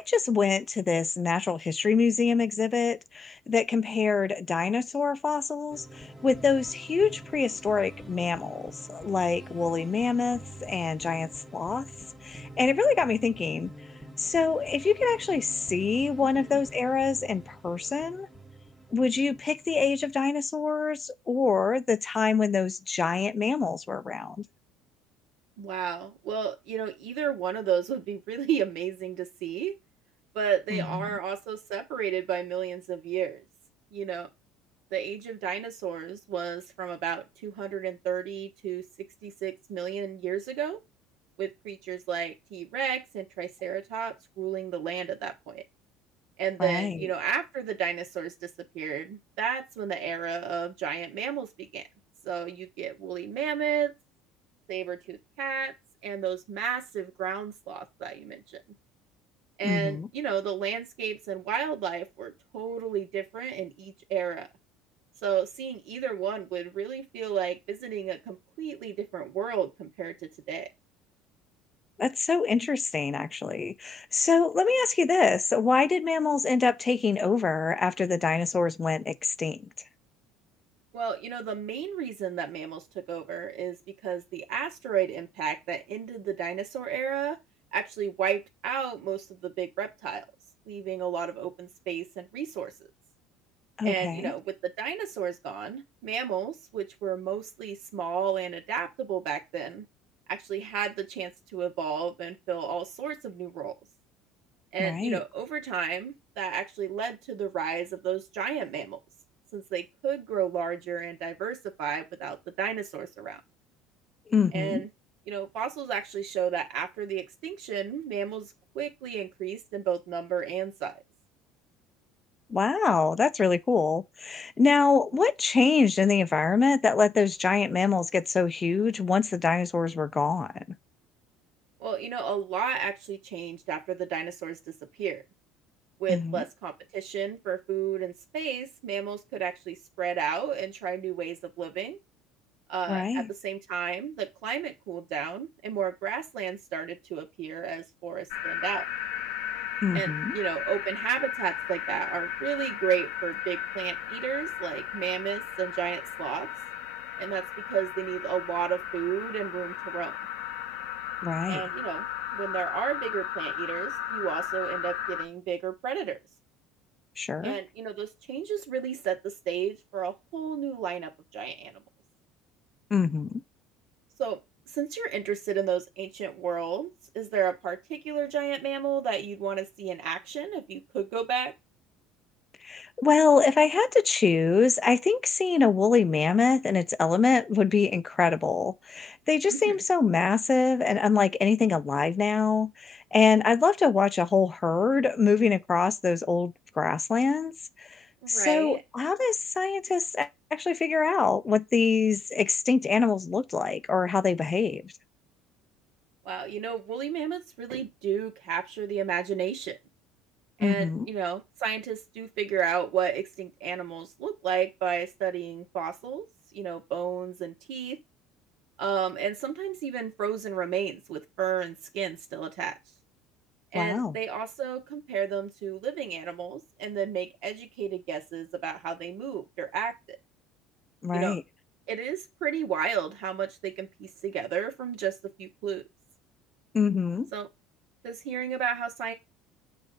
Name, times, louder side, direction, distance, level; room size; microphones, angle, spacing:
voice 1, 0.0-11.9 12.2-13.7 14.2-18.3 18.9-24.4 30.7-30.9 46.6-47.0 59.6-60.1 72.0-79.6 93.8-94.3 104.8-105.2 114.3-114.9 122.5-130.5 136.1-136.4 142.9-143.3 149.8-150.3 161.2-161.6 167.2-167.6 172.9-173.4 182.6-197.5 197.8-197.9 198.3-204.8 210.6-211.1 223.7-224.1 231.0-231.4 236.7-237.3, left 5 dB, 25° left, 0.4 m, -25 dB
sound 1, 5.7-20.1, right 1 dB, 5° right, 1.0 m, -46 dB
voice 2, 25.6-29.7 30.3-33.4 33.9-34.3 34.9-38.8 39.2-40.8 41.4-45.6 46.4-48.5 48.7-51.8 52.2-53.9 54.7-55.7 56.0-58.6 59.6-64.5 65.2-70.1 70.5-70.7 80.9-83.8 84.0-87.4 87.7-90.2 90.7-92.7 93.8-99.8 100.3-103.7 104.7-109.0 109.5-113.4 114.5-114.9 115.3-120.9 131.8-134.6 135.0-135.2 136.0-142.0 142.7-148.8 149.9-156.5 157.2-160.1 161.5-166.2 167.4-171.8 174.2-174.4 174.7-181.5 189.5-189.8 198.2-198.8 206.2-209.8 210.6-216.2 216.5-218.0 218.8-222.7 223.7-230.2 231.1-231.4 231.9-235.8 237.3-237.5 238.0-239.1, right 8 dB, 70° right, 1.3 m, -32 dB
sound 2, 148.3-165.3, left 11 dB, 80° left, 0.6 m, -35 dB
7.3 x 2.6 x 5.2 m
supercardioid pair, 95°, 0 cm